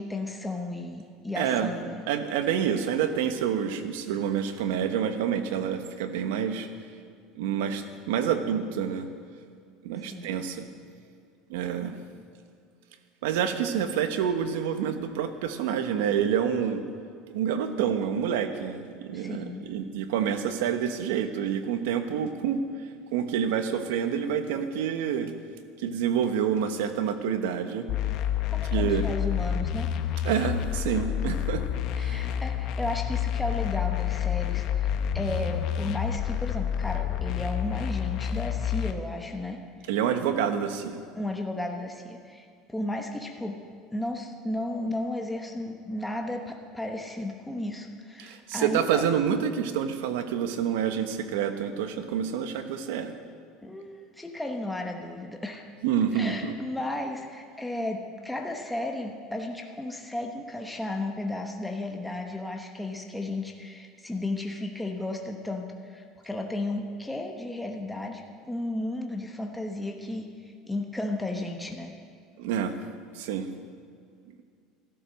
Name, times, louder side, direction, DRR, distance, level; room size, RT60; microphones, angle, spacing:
voice 1, 0.0-2.0 10.1-10.3 19.1-19.6 28.5-30.2 32.0-39.6 41.2-43.6 43.9-49.0 53.6-55.7 56.1-70.3 70.7-71.9, left 2 dB, 5° left, 2 dB, 1.0 m, -34 dB
voice 2, 1.3-1.7 2.1-6.7 7.4-9.1 9.8-10.7 11.5-12.0 13.2-16.8 17.3-22.6 23.1-25.3 25.8-27.9 28.7-29.1 30.2-31.6 32.0-32.3 39.9-41.0 48.2-53.1 55.8-56.5 72.4-72.8 73.1-73.5, right 8 dB, 90° right, 9 dB, 1.2 m, -28 dB
sound 1, 27.9-38.9, left 10 dB, 55° left, 0.8 m, -29 dB
13.5 x 12.5 x 6.4 m, 2.2 s
cardioid pair, 145°, 0 cm